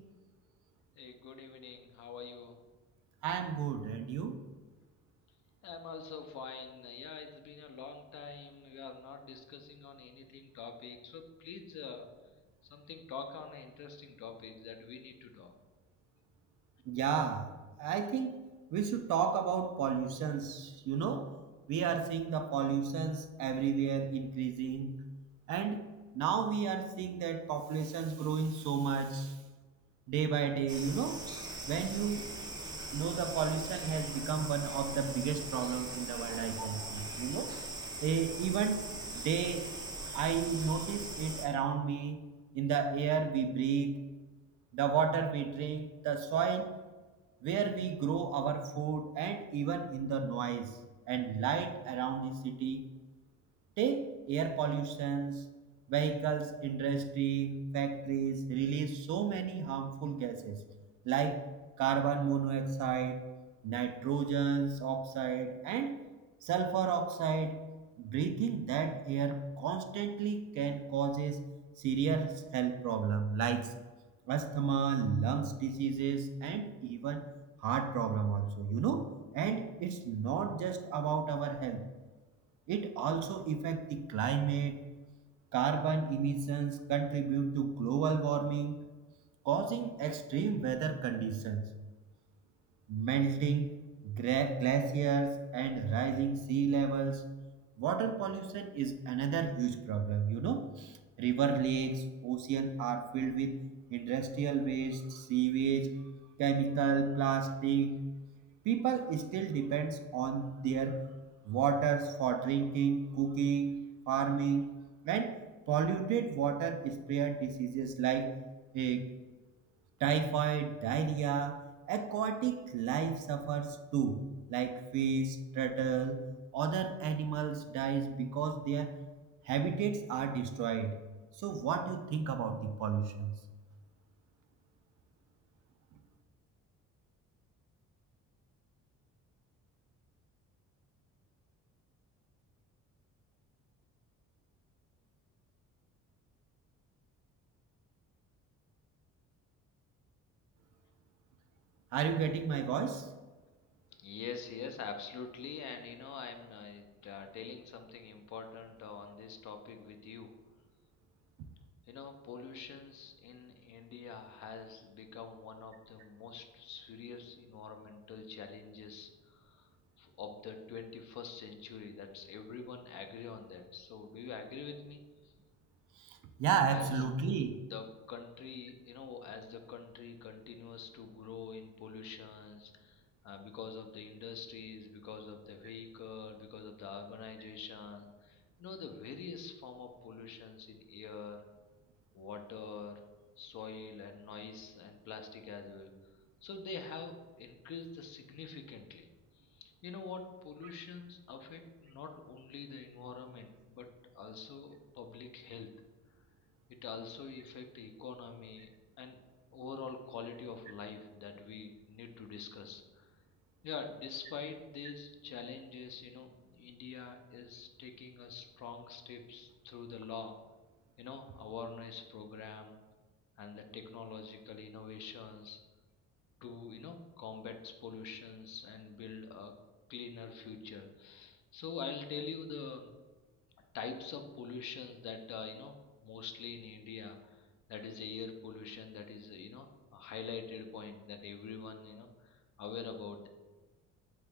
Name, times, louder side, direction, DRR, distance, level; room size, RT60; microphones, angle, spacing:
voice 1, 1.0-2.6 5.6-12.1 12.6-15.5 153.9-160.3 161.9-169.7 170.0-175.3 176.7-177.0 177.7-191.4 192.1-193.0 193.4-195.9 196.4-199.1 199.5-203.9 204.1-205.7 206.8-209.2 209.5-213.1 213.6-220.3 221.0-222.8 223.4-225.6 226.4-229.5 229.9-232.9 233.7-243.3, left 6 dB, 60° left, 6 dB, 0.5 m, -46 dB
voice 2, 3.2-4.4 16.9-17.5 17.8-18.4 18.7-21.3 21.7-25.0 25.5-25.8 26.1-29.3 30.1-31.2 31.7-32.2 32.9-37.5 38.0-38.8 39.1-39.7 40.1-42.2 42.5-44.0 44.7-46.7 47.4-50.7 51.1-52.8 53.8-55.4 55.9-60.6 61.0-61.5 61.8-63.2 63.6-65.9 66.4-67.6 68.0-71.4 71.8-73.7 74.3-77.2 77.6-79.1 79.3-81.8 82.7-84.8 85.5-88.8 89.4-91.7 92.9-93.7 94.0-97.2 97.8-103.5 103.9-105.9 106.4-108.0 108.6-111.0 111.5-113.8 114.1-114.7 115.0-115.4 115.7-118.3 118.7-119.1 120.0-124.2 124.5-126.2 126.5-129.0 129.5-130.9 131.4-133.3 151.9-153.0 176.0-177.6, right 7 dB, 65° right, 8 dB, 0.5 m, -32 dB
sound 1, 30.7-41.5, right 2 dB, 15° right, 0.4 m, -41 dB
3.8 x 3.0 x 3.4 m, 1.3 s
cardioid pair, 130°, 32 cm